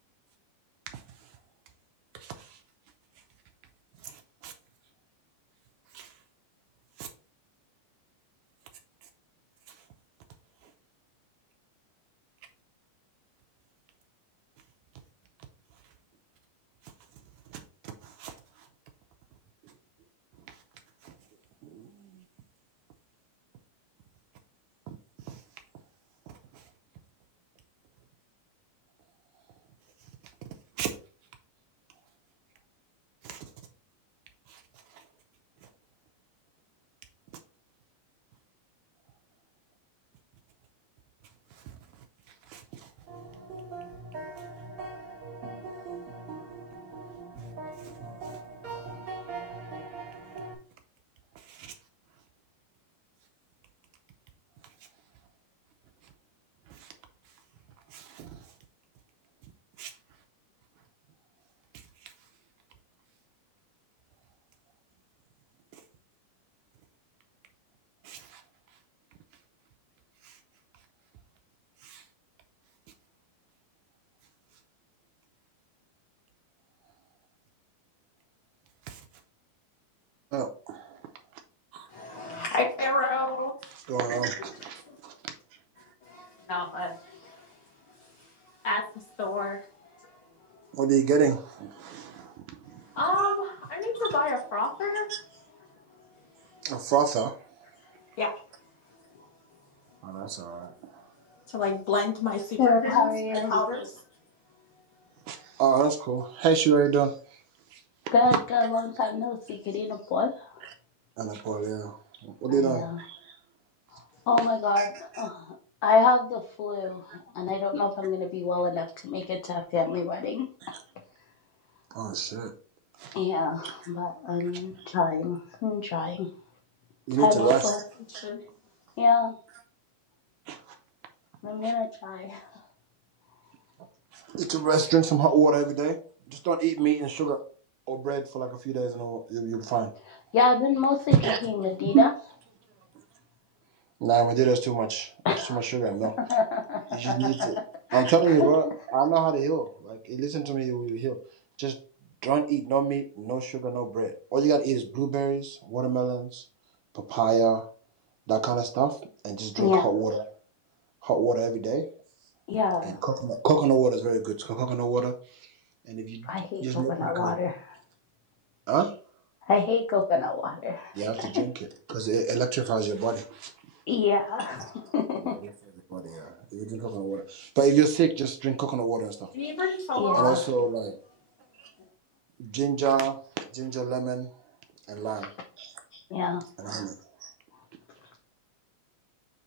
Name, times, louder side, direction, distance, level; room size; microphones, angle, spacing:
voice 1, 21.6-22.2 24.9-25.0 25.3-25.4 30.8-30.9 33.2-33.5 34.5-34.6 42.5-42.9 48.3-48.4 51.5-51.7 56.8-56.9 57.9-58.3 59.8-59.9 68.0-68.4 70.3-70.4 71.8-72.0 78.9-79.0 80.3-81.0 81.7-81.9 83.9-85.1 90.7-92.8 93.1-93.4 94.0-94.2 95.1-95.2 96.6-97.4 100.0-100.7 105.3-107.1 107.7-107.8 111.2-112.0 112.2-113.3 114.8-114.9 121.9-122.5 123.0-123.2 123.6-123.7 124.5-124.6 127.1-127.7 128.1-128.3 130.5-130.6 131.6-131.7 134.1-136.0 136.3-137.4 137.9-139.9 141.1-141.4 141.9-142.0 144.0-145.1 145.4-146.1 146.9-147.6 147.9-151.2 151.6-151.8 152.2-156.4 157.0-157.7 158.3-159.0 159.2-160.2 161.0-161.9 162.8-165.1 165.9-166.3 166.6-167.3 168.7-168.9 171.0-171.5 171.9-173.5 175.2-175.5 175.9-179.3 180.2-181.0 181.6-181.7 182.4-184.3 184.9-185.3 185.6-185.7 186.6-186.9 187.2-187.3, right 6 dB, 75° right, 2.0 m, -27 dB
sound 1, 43.1-50.6, right 3 dB, 45° right, 2.8 m, -41 dB
voice 2, 81.9-83.5 84.9-85.0 86.1-87.5 88.6-88.8 89.2-89.7 92.9-95.1 98.2-98.4 101.5-103.1 103.5-103.9 128.1-128.4 179.3-180.3, left 3 dB, 55° left, 1.6 m, -29 dB
voice 3, 102.6-103.6 108.1-110.5 112.5-113.0 114.3-115.5 115.8-120.8 123.1-126.3 127.2-127.8 129.0-129.3 131.4-132.5 140.3-142.1 145.2-145.6 146.2-147.3 147.9-148.0 159.6-159.8 162.5-163.0 166.2-167.7 169.5-171.0 171.3-171.4 173.9-175.4 180.0-180.4 185.9-186.9, left 4 dB, 85° left, 1.4 m, -26 dB
7.8 x 3.2 x 4.1 m
omnidirectional pair, 3.9 m